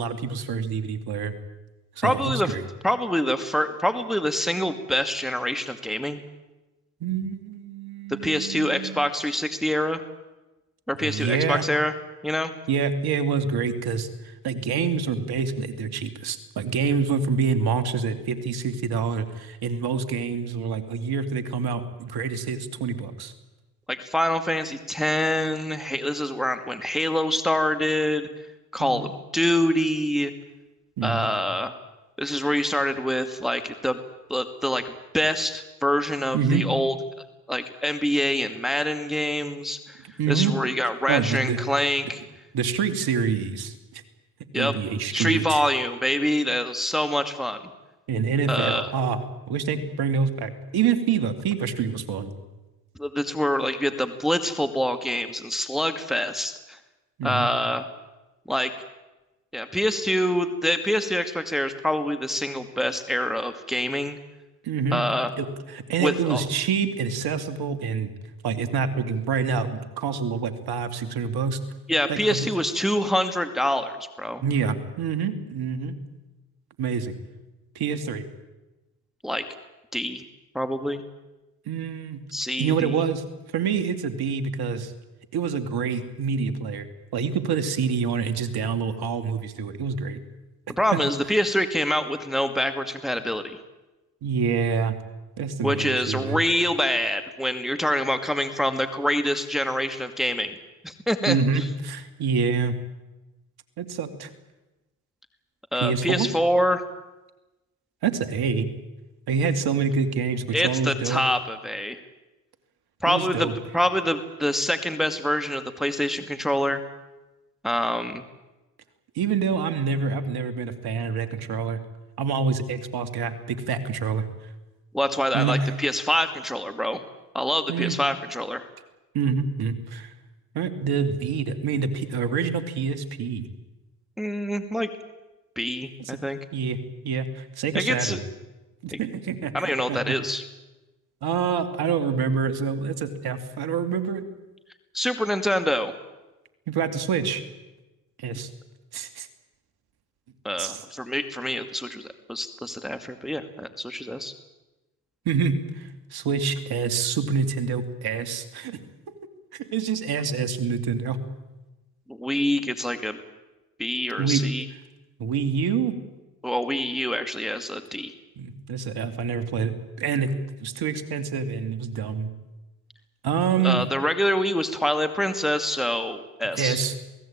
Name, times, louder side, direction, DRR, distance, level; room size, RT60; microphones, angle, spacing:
voice 1, 0.0-1.3 2.0-2.6 7.0-9.0 11.0-11.7 12.7-23.3 28.8-29.1 31.0-31.3 36.3-36.6 40.2-40.6 41.1-41.6 42.5-44.0 44.5-45.6 48.1-49.2 49.5-52.3 57.2-57.5 64.6-65.0 65.4-68.1 68.4-71.6 72.1-72.5 74.4-75.9 76.8-77.1 77.7-78.2 81.7-82.2 82.6-83.2 83.5-84.9 85.3-86.9 87.1-90.2 90.9-91.0 94.2-94.9 95.4-96.4 101.3-102.7 103.8-104.3 105.8-106.3 108.0-108.7 109.3-111.2 113.1-113.5 119.1-121.8 122.2-124.2 125.3-125.7 127.7-128.0 129.1-130.1 130.5-133.5 136.1-136.2 136.5-136.8 137.0-138.2 138.8-140.1 141.2-144.2 146.7-147.4 148.2-148.5 148.9-149.3 150.6-150.8 155.3-158.8 159.5-161.2 164.2-164.4 165.2-166.0 168.4-169.7 170.0-170.3 170.6-172.3 173.2-173.8 176.6-176.9, right 6 dB, 70° right, 9 dB, 2.7 m, -26 dB
voice 2, 2.0-2.5 2.8-6.2 8.1-10.0 10.9-11.9 12.2-12.5 23.9-28.3 28.7-30.3 31.0-31.7 32.2-34.0 34.3-34.8 35.1-36.9 37.5-40.0 40.3-42.2 44.5-44.7 45.1-47.6 48.5-48.9 53.0-56.8 57.2-57.9 58.5-58.7 59.5-64.2 64.9-65.3 66.0-66.4 71.9-74.4 79.2-79.4 79.9-80.2 80.5-81.0 82.3-83.0 90.8-93.6 95.6-100.5 100.8-101.7 105.7-106.8 110.5-112.0 113.0-116.8 117.6-118.2 124.9-127.0 127.3-128.6 134.2-134.9 135.6-136.4 137.7-138.2 138.9-139.0 139.5-140.4 144.9-145.9 150.4-154.3 162.1-163.2 163.8-164.7 166.4-168.1 173.6-176.8, equal, ahead, 8 dB, 2.3 m, -25 dB
28.0 x 18.5 x 8.9 m, 1.1 s
supercardioid pair, 55°, 39 cm